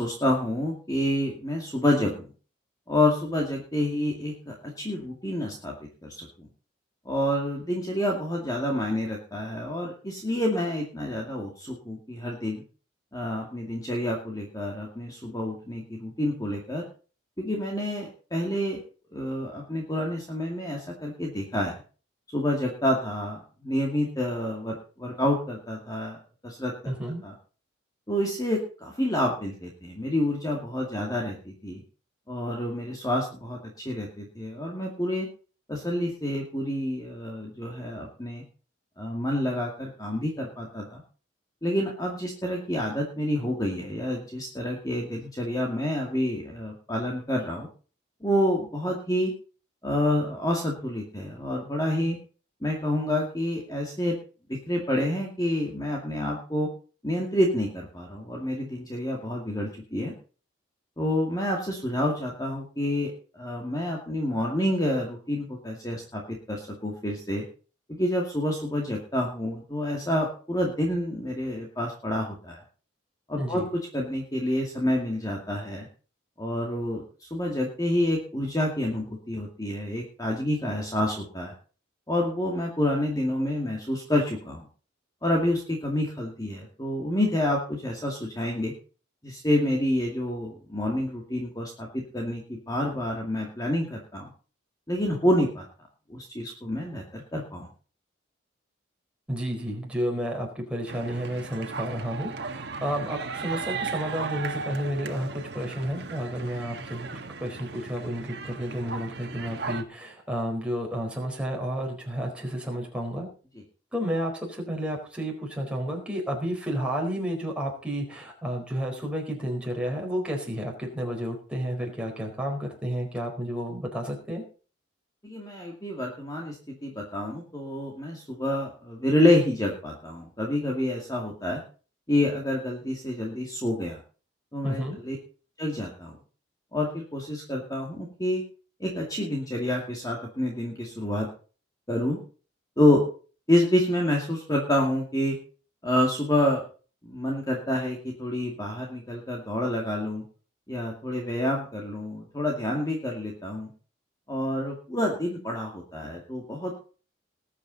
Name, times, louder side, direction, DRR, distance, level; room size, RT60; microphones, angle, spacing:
voice 1, 0.0-2.3 2.9-5.7 6.0-6.5 7.1-12.6 13.1-16.9 17.4-18.8 19.1-21.8 22.3-26.7 27.2-27.3 28.1-31.8 32.3-35.3 35.7-38.4 39.0-41.0 41.6-47.7 48.2-49.3 49.8-52.2 52.6-54.2 54.5-56.7 57.0-60.1 61.0-67.4 67.9-72.6 73.3-75.9 76.4-81.5 82.1-84.7 85.2-88.7 89.2-94.3 94.9-95.6 96.1-97.7 125.2-131.6 132.1-134.0 134.5-135.2 135.6-136.2 136.7-138.4 138.8-141.3 141.9-142.2 142.8-143.0 143.5-145.4 145.8-146.6 147.0-150.2 150.7-153.7 154.3-156.8, left 1 dB, 20° left, 0 dB, 2.3 m, -28 dB
voice 2, 26.9-27.2 73.4-73.6 99.3-113.3 113.9-124.4 134.6-135.0, equal, 5° right, 0 dB, 4.4 m, -31 dB
sound 1, 100.9-109.8, right 4 dB, 55° right, 1.5 m, -36 dB
20.0 x 8.8 x 4.1 m, 0.38 s
head